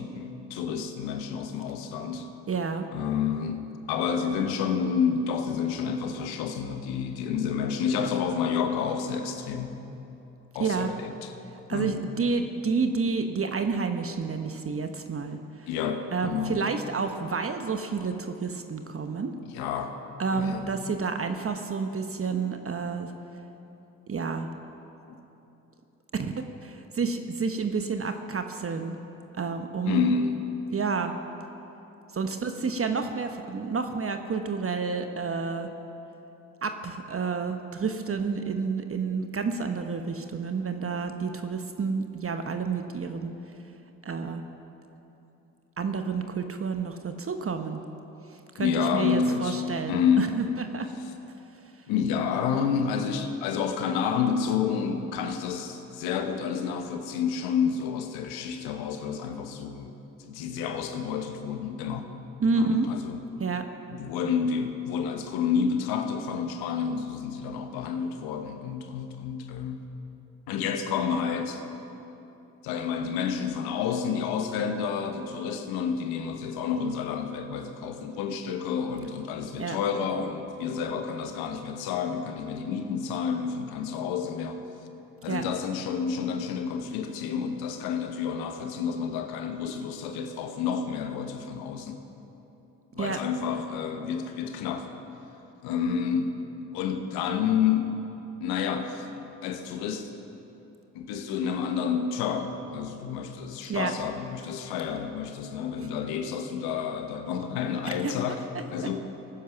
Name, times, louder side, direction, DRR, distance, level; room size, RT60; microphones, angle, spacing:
voice 1, 0.0-2.3 2.9-3.6 3.9-9.8 10.5-11.3 11.7-12.0 15.7-16.6 19.4-20.0 20.3-20.7 25.1-25.2 29.8-30.4 48.6-49.6 49.9-50.4 51.9-62.1 62.5-63.2 63.9-69.9 70.5-71.6 72.6-84.6 85.2-92.0 92.9-95.0 95.6-96.4 96.7-97.9 98.4-100.1 100.9-108.4 108.7-109.0, left 7 dB, 80° left, 7 dB, 1.1 m, -29 dB
voice 2, 2.5-2.9 10.6-10.9 11.7-15.7 16.1-19.3 20.2-23.1 24.1-24.5 26.2-26.3 26.6-29.0 29.3-30.1 30.7-31.2 32.1-35.7 36.6-43.3 44.0-44.4 45.8-47.8 48.5-50.9 62.4-62.9 63.4-63.6 79.6-79.8 85.3-85.4 93.0-93.2 103.7-103.9 108.0-108.1, right 5 dB, 35° right, 6 dB, 1.1 m, -29 dB
18.5 x 10.0 x 5.9 m, 2.9 s
hypercardioid pair, 45°, 38 cm